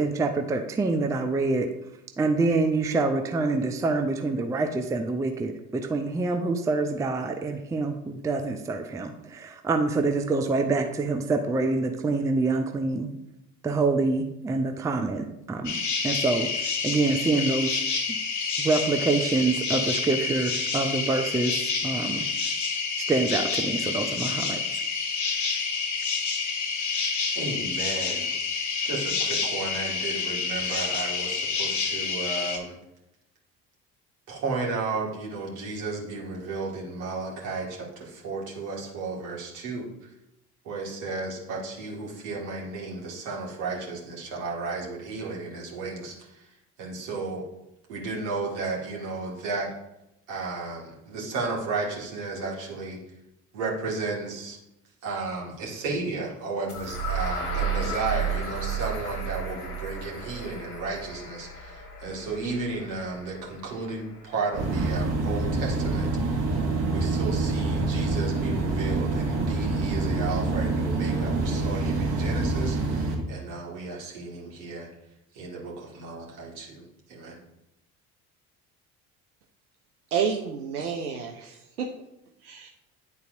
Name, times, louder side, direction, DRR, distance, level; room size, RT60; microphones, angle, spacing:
voice 1, 0.0-1.7 2.2-13.1 13.6-15.8 16.0-17.8 18.6-22.3 23.0-24.6, right 3 dB, 10° right, 6 dB, 0.4 m, -26 dB
sound 1, 15.6-32.6, left 5 dB, 40° left, 1.2 m, -28 dB
voice 2, 27.3-28.3 28.8-32.8 34.3-39.9 40.7-46.1 46.8-47.4 47.9-49.7 50.3-53.0 53.5-54.6 55.0-66.1 66.9-72.8 73.3-74.9 75.4-76.8 77.1-77.4, right 3 dB, 60° right, -3 dB, 1.9 m, -33 dB
sound 2, 56.7-64.6, right 5 dB, 85° left, 0.9 m, -33 dB
sound 3, 64.5-73.1, right 3 dB, 40° right, 2.4 m, -26 dB
voice 3, 80.1-81.9 82.4-82.7, right 6 dB, 80° right, 2 dB, 0.7 m, -30 dB
10.5 x 4.0 x 2.6 m, 0.87 s
figure-of-eight pair, 55°, 45 cm